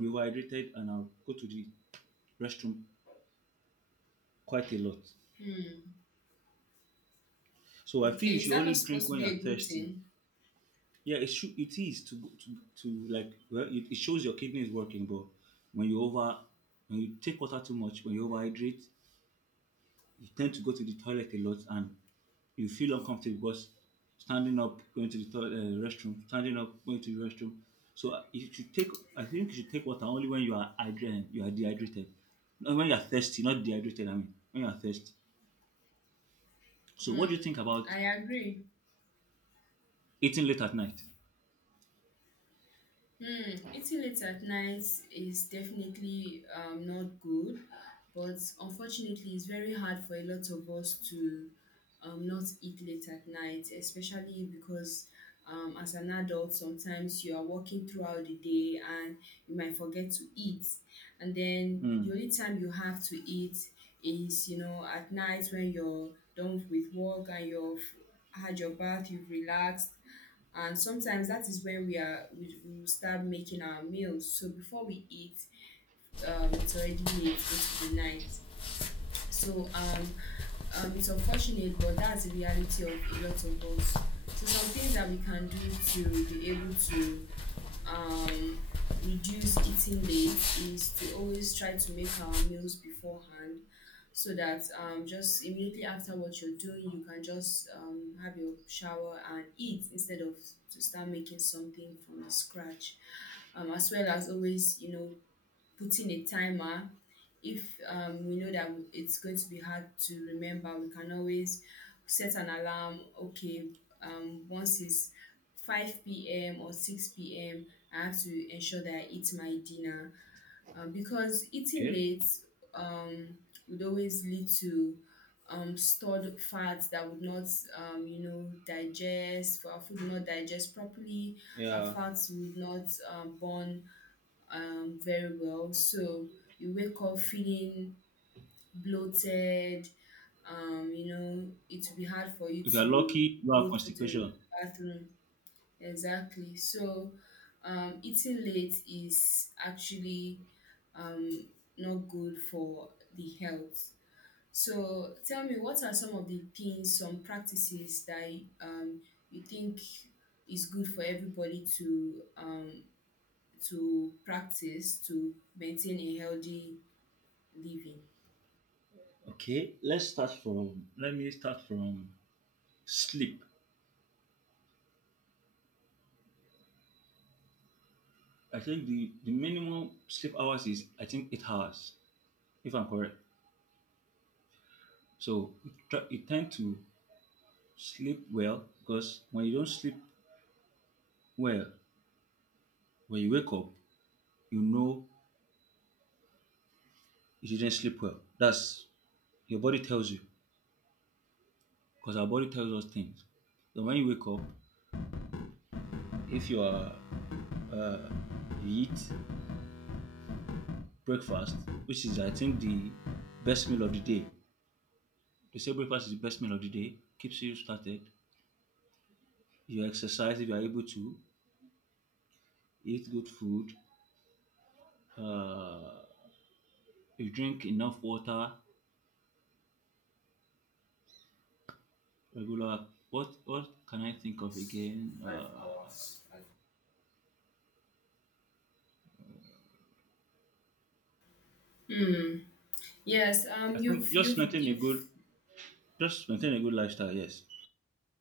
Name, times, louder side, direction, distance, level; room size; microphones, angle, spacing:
voice 1, 0.0-1.7 2.4-2.8 4.5-5.0 7.7-9.8 11.1-15.3 15.7-16.4 16.9-18.7 20.2-21.9 22.6-23.7 24.3-27.5 28.0-32.1 32.6-34.3 34.5-35.0 37.0-37.9 40.2-41.1 43.6-43.8 61.8-62.1 77.2-77.4 82.9-83.3 83.8-83.9 85.6-86.0 86.5-87.1 103.3-103.5 120.7-120.8 121.8-122.0 131.6-132.0 138.4-138.5 142.6-144.3 168.9-172.1 172.9-173.4 178.5-181.9 182.6-183.1 185.2-185.5 185.9-186.8 187.8-190.0 191.4-191.7 193.1-193.7 194.5-195.0 197.4-198.8 199.5-200.2 202.0-203.2 203.8-204.4 206.3-207.0 207.7-208.1 208.6-209.1 211.1-211.5 211.9-213.0 213.4-214.3 215.5-216.9 217.2-218.0 219.7-221.2 222.8-223.7 225.1-226.1 227.2-228.5 232.3-232.9 233.1-235.9 239.2-239.5 243.9-245.0 245.5-247.7, right 5 dB, 40° right, 0.3 m, -34 dB
voice 2, 5.4-5.8 8.0-10.0 37.1-37.5 37.9-38.6 43.2-51.5 52.0-66.1 66.4-68.0 68.3-75.8 76.2-78.2 79.3-84.0 84.4-87.2 87.8-105.1 105.8-113.7 114.0-115.3 115.6-117.6 117.9-122.2 122.7-123.3 123.7-134.1 134.5-136.3 136.6-137.9 138.7-143.2 143.6-143.7 144.0-144.2 144.5-145.0 145.8-153.9 154.2-159.0 159.3-160.1 160.5-162.8 163.6-166.8 167.5-168.0 234.5-234.9 235.2-236.5 241.9-242.4 242.7-244.8, left 3 dB, 55° left, 0.9 m, -37 dB
sound 1, 76.1-92.4, left 2 dB, 30° left, 0.4 m, -35 dB
sound 2, 204.4-204.5 204.9-210.9 211.3-214.3, left 3 dB, 75° left, 0.6 m, -41 dB
5.0 x 4.2 x 2.3 m
head